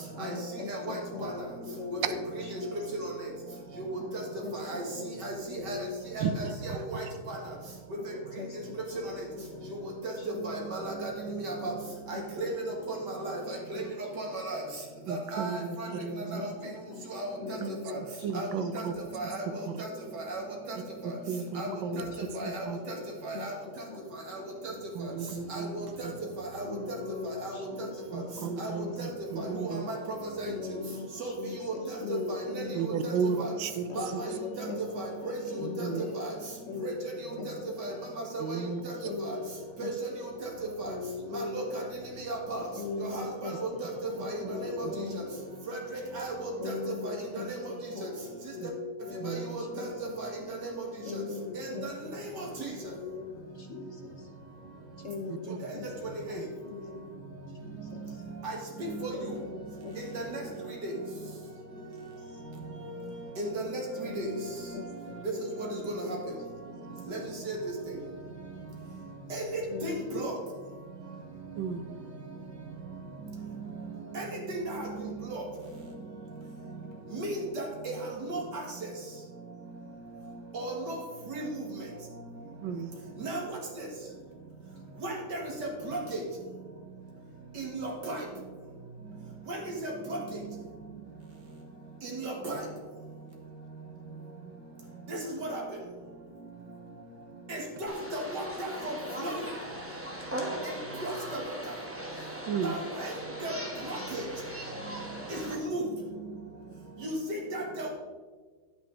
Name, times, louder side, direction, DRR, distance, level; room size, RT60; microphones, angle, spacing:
voice 1, 0.2-2.8 3.9-6.5 7.9-10.6 11.6-11.8 12.1-12.5 13.2-14.3 15.9-18.1 18.4-18.7 21.7-22.5 22.9-23.5 23.9-24.2 26.6-28.0 28.4-28.9 29.4-29.7 30.4-32.9 33.9-34.8 35.2-37.5 37.9-38.1 39.0-39.9 40.3-41.9 42.8-43.6 44.0-45.6 46.6-50.1 51.1-54.1 55.0-55.9 56.3-57.2 57.6-58.0 59.1-61.3 61.7-62.0 64.0-66.3 69.7-70.2, left 5 dB, 60° left, 3 dB, 0.7 m, -41 dB
voice 2, 0.7-1.3 2.5-2.6 3.8-4.2 4.5-4.8 5.2-5.3 5.6-5.8 6.2-7.4 10.0-10.1 10.4-11.7 12.1-13.8 14.2-14.6 15.1-15.9 16.3-16.5 17.1-17.6 17.8-18.0 18.3-18.5 18.7-18.8 19.1-19.4 19.8-19.9 20.1-20.4 20.7-20.8 21.6-21.7 22.0-22.1 22.3-22.5 23.2-23.5 24.3-24.4 25.5-26.1 26.4-26.7 27.2-27.6 28.6-28.7 29.0-29.1 29.4-30.5 31.2-31.3 31.6-32.0 32.3-32.6 33.0-33.1 33.4-33.5 33.9-34.1 34.6-34.7 35.0-35.4 35.8-35.9 36.1-36.3 36.8-36.9 37.2-38.6 38.8-38.9 39.2-39.4 39.8-39.9 40.4-40.5 40.8-40.9 41.3-41.8 42.2-42.7 43.0-43.9 44.2-44.9 45.7-46.7 47.0-47.6 48.0-48.1 49.2-49.9 50.2-50.3 50.6-50.7 51.1-51.2 51.6-51.9 52.4-52.7 56.3-56.4 58.4-59.1 60.1-60.4 60.8-60.9 63.4-63.6 64.0-64.3 65.6-65.7 67.1-67.2 67.5-67.6 69.3-70.3 74.1-74.9 75.3-75.4 77.1-77.9 78.2-78.6 80.5-81.0 81.3-81.4 83.2-83.4 85.0-85.4 85.8-86.2 87.6-88.2 89.5-90.2 92.0-92.6 95.1-95.6 97.5-98.9 99.2-99.4 101.0-101.4 102.6-103.1 103.4-103.5 103.8-104.2 105.3-105.8 107.0-107.1 107.5-107.9, right 2 dB, 55° right, -1 dB, 2.4 m, -35 dB
voice 3, 6.2-6.5 15.1-16.4 17.6-17.7 18.2-18.9 19.7-19.8 21.0-22.3 22.7-22.8 24.9-25.8 26.0-26.1 28.1-29.9 32.7-34.4 35.6-36.0 38.4-38.8 44.8-44.9 48.6-48.7 49.2-49.6 55.3-55.6 71.6-71.8 82.6-82.9 102.5-102.7, right 6 dB, 75° right, 11 dB, 1.3 m, -34 dB
sound 1, 97.9-105.6, equal, 10° right, 0.8 m, -39 dB
9.7 x 8.5 x 3.9 m, 1.5 s
omnidirectional pair, 2.2 m